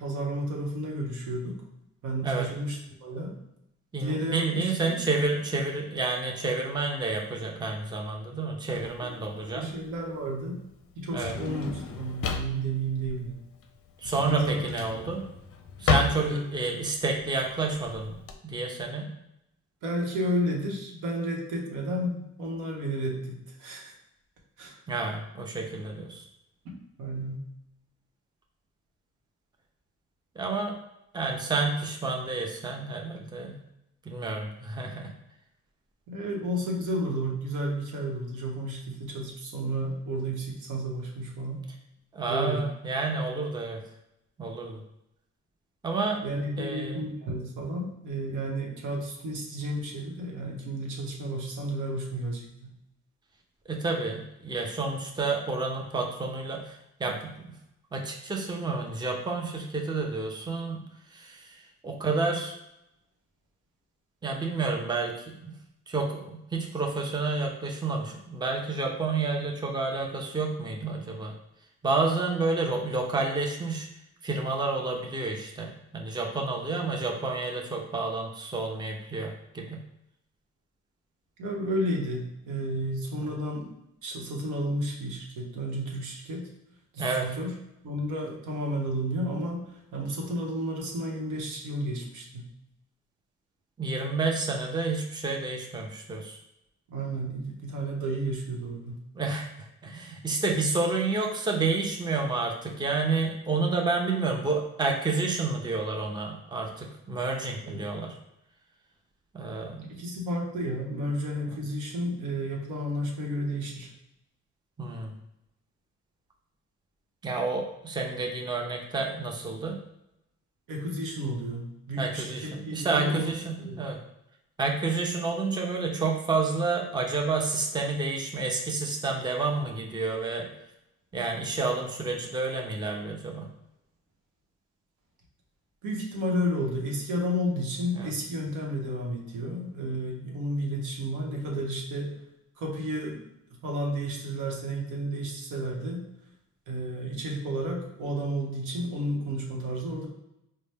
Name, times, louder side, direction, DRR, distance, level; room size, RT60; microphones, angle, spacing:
voice 1, 0.0-1.6 2.0-3.3 4.0-5.0 9.0-10.6 11.0-13.4 14.2-14.6 16.1-16.4 19.8-23.9 24.6-24.8 26.6-26.7 27.0-27.4 36.1-41.7 42.3-42.6 46.2-52.7 81.4-83.7 84.0-86.5 86.9-87.5 87.8-92.5 96.9-99.0 107.6-107.8 109.8-113.9 120.7-123.3 123.7-123.8 135.8-142.1 142.6-143.2 143.5-146.1 146.7-150.1, right 1 dB, 85° right, 0 dB, 0.9 m, -32 dB
voice 2, 3.9-9.7 11.1-11.3 14.0-15.3 15.8-18.2 18.4-19.1 24.9-26.2 30.4-30.8 31.1-33.6 34.1-35.1 42.1-43.8 44.4-44.8 45.8-46.2 46.6-47.0 53.7-57.6 57.9-60.8 61.1-62.5 64.2-65.6 65.9-71.3 71.8-73.9 74.2-79.8 87.0-87.3 93.8-96.4 99.2-108.2 109.3-110.0 114.8-115.1 117.2-119.8 122.0-124.0 124.6-130.5 131.1-133.5 137.9-138.1, right 3 dB, 15° right, 1 dB, 0.6 m, -30 dB
Drawer open or close, 8.7-18.3, left 6 dB, 50° left, 0.5 m, -33 dB
4.1 x 2.1 x 3.3 m, 0.83 s
cardioid pair, 90°, 30 cm